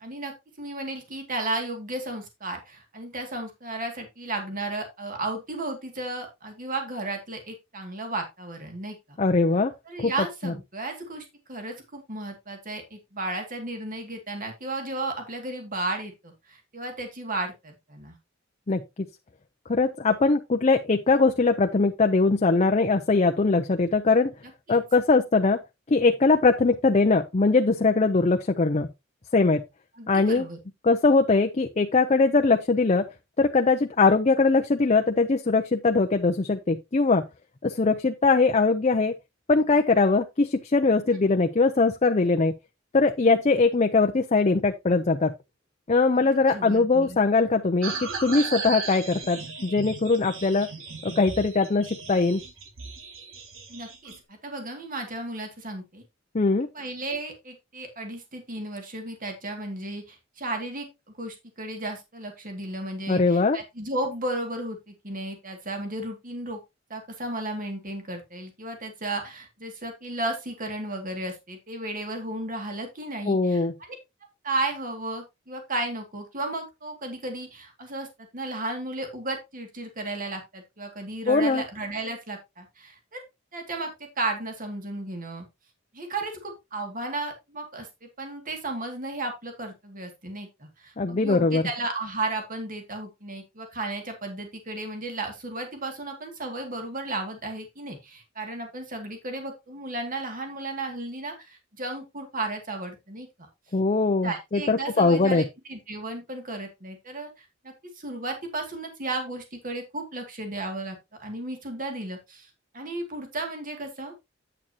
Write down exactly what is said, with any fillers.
आणि नक्कीच मी म्हणेल, की त्याला योग्य संस्कार आणि त्या संस्कारासाठी लागणारं अ, अवती-भोवतीचं अ, किंवा घरातलं एक चांगलं वातावरण, नाही का? अरे वाह! तर या खूपच छान. सगळ्याच गोष्टी खरंच खूप महत्त्वाचं आहे. एक बाळाचा निर्णय घेताना किंवा जेव्हा आपल्या घरी बाळ येतं, तेव्हा त्याची वाढ करताना. नक्कीच. खरंच आपण कुठल्या एका गोष्टीला प्राथमिकता देऊन चालणार नाही, असं यातून लक्षात येतं. कारण अ, नक्कीच. कसं असतं ना, की एकाला प्राथमिकता देणं म्हणजे दुसऱ्याकडे दुर्लक्ष करणं, सेम आहेत. अगदी आणि बरोबर. कसं होतंय, की एकाकडे जर लक्ष दिलं, तर कदाचित आरोग्याकडे लक्ष दिलं, तर त्याची सुरक्षितता धोक्यात असू शकते किंवा सुरक्षितता आहे, आरोग्य आहे, पण काय करावं, की शिक्षण व्यवस्थित हं. दिलं नाही किंवा संस्कार दिले नाही, तर याचे एकमेकावरती साइड इम्पॅक्ट पडत जातात. अ, मला अगदी जरा बरोबर अनुभव बोललात. सांगाल का तुम्ही, की तुम्ही स्वतः काय करतात? जेणेकरून आपल्याला अ, काहीतरी त्यातनं शिकता येईल? नक्कीच. आता बघा मी माझ्या मुलाचं सांगते, हं. की पहिले एक ते अडीच ते तीन वर्ष मी त्याच्या म्हणजे शारीरिक गोष्टीकडे जास्त लक्ष दिलं. म्हणजे अरे वाह! त्याची झोप बरोबर होते की नाही, त्याचा म्हणजे रुटीन रोजचा कसा मला मेंटेन करता येईल किंवा त्याचा जसं की लसीकरण वगैरे असते, ते वेळेवर होऊन राहिलं की नाही हो. आणि त्याला काय हवं किंवा काय नको किंवा मग तो कधी-कधी असं असतात ना, लहान मुले उगाच चिड करायला लागतात किंवा कधी हो ना. रडायला रडायलाच लागतात. तर त्याच्यामागचे कारणं समजून घेणं, हे खरंच खूप आव्हानात्मक असते, पण ते समजणं हे आपलं कर्तव्य असते, नाही का? मग अगदी योग्य बरोबर. त्याला आहार आपण देत आहोत की नाही किंवा खाण्याच्या पद्धतीकडे म्हणजे ला सुरुवातीपासून आपण सवय बरोबर लावत आहे की नाही? कारण आपण सगळीकडे बघतो मुलांना, लहान मुलांना हल्ली ना जंक फूड फारच आवडतं, नाही का? मग हो. ते त्याची तर एकदा खूप सवय अवघड झाली आहे. की ते जेवण पण करत नाही. तर नक्कीच सुरुवातीपासूनच या गोष्टीकडे खूप लक्ष द्यावं लागतं आणि मी सुद्धा दिलं. आणि पुढचं म्हणजे कसं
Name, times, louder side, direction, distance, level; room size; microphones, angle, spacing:
voice 1, 0.0-9.2 9.9-18.2 24.7-24.8 30.0-30.6 41.1-41.2 43.3-43.4 46.1-47.2 53.7-56.0 56.7-60.9 61.2-66.6 66.9-73.7 74.4-78.1 78.3-83.2 83.5-85.5 85.9-103.3 104.2-114.1, right 2 dB, 45° right, 2.3 m, -34 dB
voice 2, 9.2-9.7 10.0-10.1 10.4-10.5 18.7-19.1 19.7-24.3 24.7-25.6 25.9-28.9 29.3-29.6 30.1-30.5 30.8-33.1 33.4-37.2 37.6-39.1 39.5-42.5 42.9-45.3 45.9-50.7 51.0-52.4 56.3-56.7 63.1-63.6 73.3-73.7 81.3-81.6 91.0-91.6 103.7-105.4, left 3 dB, 35° left, 0.6 m, -21 dB
sound 1, 47.8-54.2, right 5 dB, 85° right, 2.1 m, -36 dB
8.8 x 8.7 x 2.8 m
head